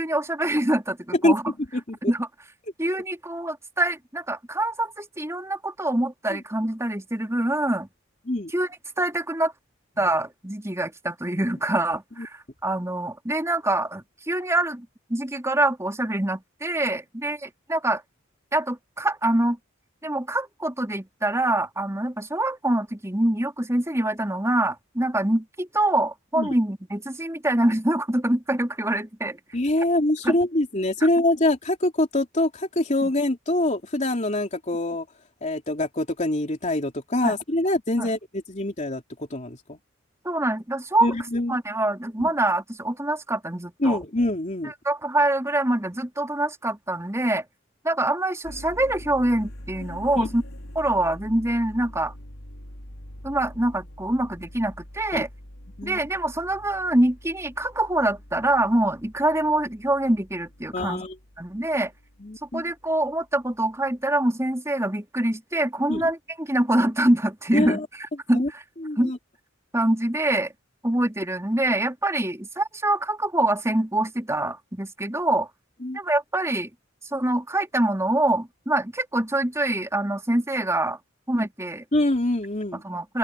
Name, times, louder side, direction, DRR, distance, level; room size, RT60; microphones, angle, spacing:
voice 1, 0.0-1.4 2.1-2.3 2.8-7.9 8.5-9.5 10.0-18.0 18.5-19.6 20.0-29.4 30.2-30.3 33.0-33.1 37.2-37.3 38.0-38.1 40.2-41.1 41.5-44.0 44.8-47.4 47.8-50.4 50.8-52.1 53.2-55.3 55.8-61.0 61.4-61.9 62.5-67.8 68.3-68.6 69.0-69.1 69.7-70.5 70.8-75.5 75.9-76.7 77.1-81.0 81.3-81.8 82.8-83.2, right 1 dB, 15° right, 3.9 m, -25 dB
voice 2, 29.5-35.0 35.4-39.8 41.0-41.6 42.2-42.3 43.8-44.7 50.1-50.3 55.1-55.2 55.8-56.0 60.7-61.1 62.2-62.6 65.9-66.1 67.5-67.9 68.3-68.5 68.8-69.2 75.8-76.0 81.9-82.8, left 1 dB, 35° left, 3.0 m, -25 dB
sound 1, 48.4-63.6, equal, 90° left, 3.8 m, -44 dB
open air
head